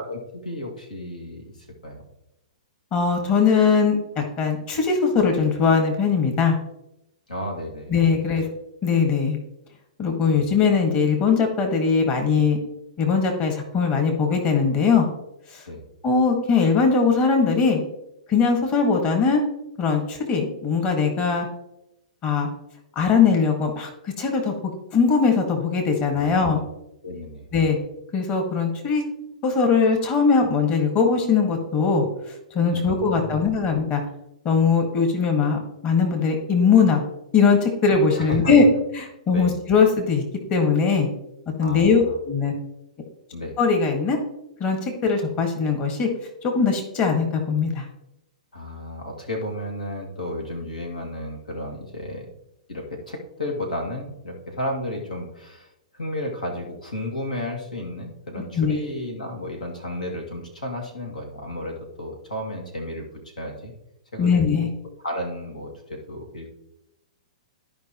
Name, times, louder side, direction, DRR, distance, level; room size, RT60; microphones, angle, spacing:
voice 1, 0.1-1.5 1.8-2.0 7.3-8.2 15.7-15.8 26.1-26.5 27.0-27.5 32.7-33.4 38.1-38.5 39.3-39.6 41.6-42.2 43.3-43.5 48.5-52.3 52.7-55.7 55.9-63.0 63.4-63.7 64.1-64.7 65.0-66.5, left 1 dB, 85° left, 1 dB, 2.2 m, -33 dB
voice 2, 2.9-6.6 7.9-8.4 8.8-9.4 10.0-12.6 13.0-15.1 15.5-15.6 16.0-17.8 18.3-19.4 19.8-21.5 22.2-22.5 23.0-24.5 24.9-26.6 27.5-27.8 28.1-29.0 29.4-32.0 32.5-34.0 34.5-37.0 37.3-38.7 38.9-40.2 40.5-41.1 41.6-42.5 43.6-44.2 44.6-46.1 46.4-47.8 58.5-58.8 64.2-64.7, left 5 dB, 30° left, 2 dB, 1.7 m, -20 dB
13.5 x 5.3 x 3.0 m, 0.86 s
hypercardioid pair, 120°, 4 cm